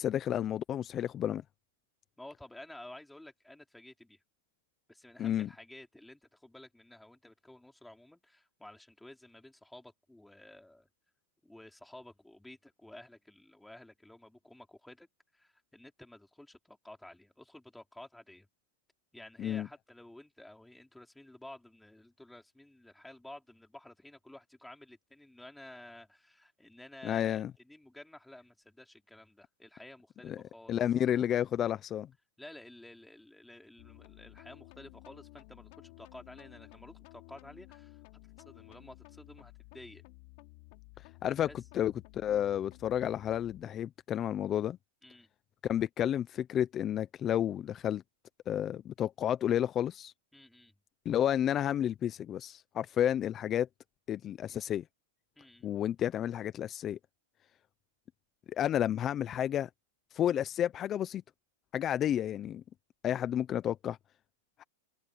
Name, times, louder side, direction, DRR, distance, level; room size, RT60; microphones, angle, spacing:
voice 1, 0.0-1.4 5.2-5.5 19.4-19.7 27.0-27.5 30.2-30.4 30.7-32.1 41.2-41.5 41.7-44.8 45.6-48.0 48.5-50.1 51.1-53.7 54.1-54.8 55.6-57.0 58.5-59.7 60.1-61.2 61.7-62.6 63.0-64.0, left 10 dB, 20° left, 0.5 m, -31 dB
voice 2, 2.2-4.2 4.9-10.9 11.4-15.1 15.3-18.5 19.1-30.8 32.4-38.0 38.4-40.0 41.2-41.6 45.0-45.3 50.3-50.8 55.4-55.7, left 1 dB, 5° left, 3.1 m, -52 dB
sound 1, 33.8-43.6, left 25 dB, 45° left, 2.5 m, -54 dB
open air
supercardioid pair, 160°, 0 cm